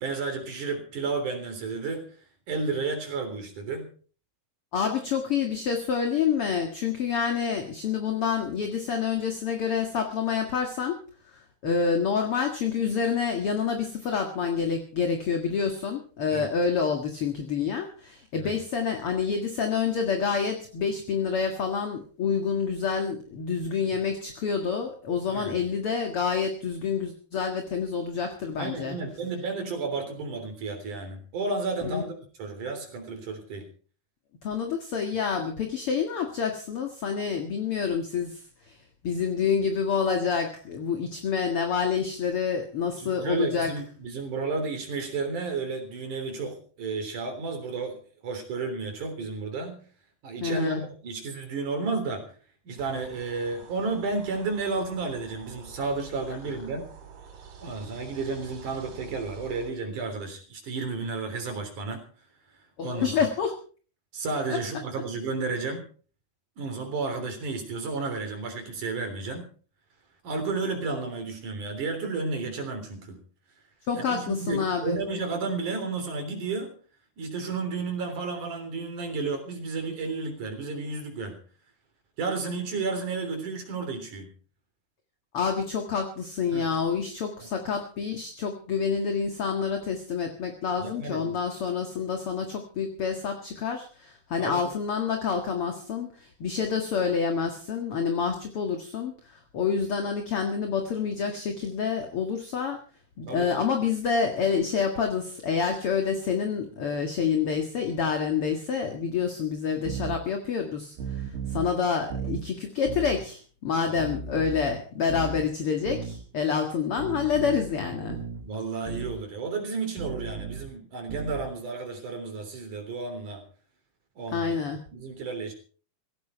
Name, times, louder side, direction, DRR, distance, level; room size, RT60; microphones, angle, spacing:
voice 1, 0.0-2.1 2.5-3.9 16.3-16.5 18.3-18.5 23.9-24.0 25.3-25.6 28.6-32.1 32.4-33.7 43.0-48.0 48.2-49.8 50.2-52.3 52.6-56.9 57.6-62.1 62.8-63.3 64.1-65.8 66.6-69.5 70.2-73.2 73.9-76.7 77.2-81.4 82.2-84.3 86.5-86.7 87.4-87.5 90.8-91.4 94.4-94.6 103.3-103.6 113.8-114.0 118.4-123.4 124.2-124.6 124.9-125.5, right 4 dB, 50° right, 6 dB, 4.8 m, -32 dB
voice 2, 4.7-11.0 11.3-29.0 31.8-32.0 34.4-38.4 38.7-38.8 39.0-43.7 50.4-50.8 62.8-63.5 64.5-64.6 73.9-75.0 85.3-102.8 103.2-118.2 124.3-124.8, left 6 dB, 45° left, 4 dB, 2.0 m, -28 dB
sound 1, 52.8-59.7, right 6 dB, 65° right, 5.6 m, -47 dB
sound 2, 109.9-110.2 111.0-111.7 112.1-112.5 112.9-113.2 114.0-114.7 115.1-115.4 115.9-116.2 117.0-117.7 118.1-118.4 118.9-119.2 120.0-120.7 121.1-121.4, right 6 dB, 90° right, 5.0 m, -35 dB
17.5 x 15.5 x 4.5 m, 0.41 s
omnidirectional pair, 4.6 m